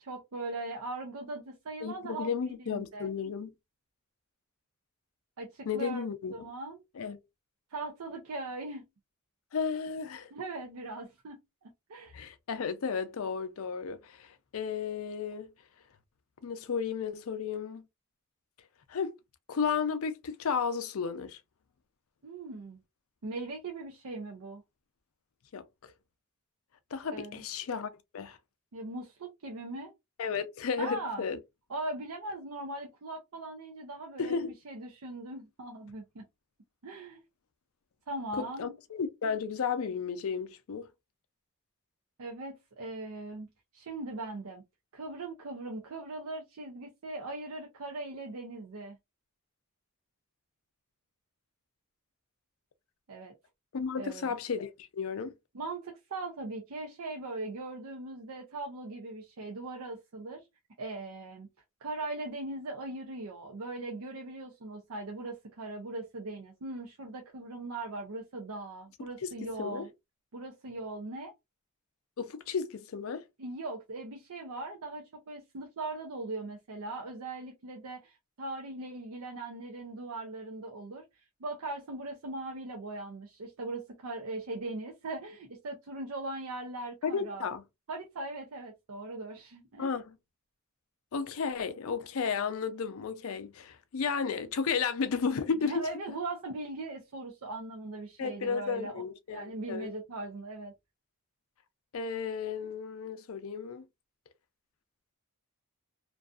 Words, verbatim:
Çok böyle argoda da sayılmaz da halk problemi gidiyorum dilinde. sanırım. Açıklıyorum o Neden zaman. Evet. Tahtalıköy. Evet biraz. Evet evet doğru doğru. Ee, ne sorayım ne sorayım. Hem kulağına büktükçe ağzı sulanır. Hmm. Meyve gibi bir şey mi bu? Yok. Daha bir Ee, eşya gibi. ya musluk gibi mi? Evet evet Aa, evet. aa bilemez normalde kulak falan deyince daha böyle bir şey düşündüm. Abi. Çok Tamam. ama şey, bence güzel bir bilmeceymiş bu. Evet. eee, şimdi ben de. Kıvrım kıvrım kıvrılır çizgisi ayırır kara ile denizi. Evet. Bu mantıksal eee, bir şey diye düşünüyorum. mantıksal tabii ki şey böyle gördüğümüzde tablo gibi bir şey duvara asılır. Eee karayla denizi ayırıyor. Böyle görebiliyorsun o sayede burası kara, burası deniz. Hmm, şurada kıvrımlar var. Burası dağ, Ufuk burası çizgisi yol, mi? burası yol ne? Ufuk çizgisi mi? Yok, e, bir şey var. Daha çok böyle sınıflarda da oluyor mesela. Özellikle de tarihle ilgilenenlerin duvarlarında olur. Bakarsın burası maviyle boyanmış. İşte burası kar- e, şey deniz. İşte turuncu olan yerler kara. Harita. Harita evet evet doğrudur. Ah, okey, okey anladım, okey. Yani çok eğlenmedim bu bilmece. Evet bu aslında bilgi sorusu anlamında bir Evet şeydi biraz böyle. öyleymiş. Yani Evet, evet. bilmece tarzında evet. Ee, ne sorayım?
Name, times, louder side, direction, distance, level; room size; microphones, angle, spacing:
voice 1, 0.0-3.1 5.4-6.0 6.3-6.8 7.7-8.8 10.3-11.4 11.9-12.2 22.2-22.8 23.2-24.6 27.1-27.4 28.7-29.9 30.8-31.2 31.7-36.2 36.8-37.2 38.1-38.8 42.2-43.5 43.7-44.6 44.9-49.0 53.1-53.3 53.9-54.3 55.5-60.5 60.8-61.5 61.8-69.9 70.3-71.3 73.4-87.5 87.9-90.0 95.6-99.0 99.3-100.7, right 2 dB, 85° right, 0.6 m, -40 dB
voice 2, 1.8-3.5 5.6-6.3 7.0-7.2 9.5-10.3 12.1-15.5 16.4-17.8 18.9-19.2 19.5-21.4 25.5-25.9 26.9-28.4 30.2-31.4 34.2-34.5 38.3-40.9 53.7-55.3 69.2-69.3 69.6-69.9 72.2-73.2 87.0-87.6 89.8-90.1 91.1-95.9 98.2-99.9 101.9-103.8, left 6 dB, 65° left, 0.4 m, -33 dB
2.5 x 2.3 x 2.3 m
head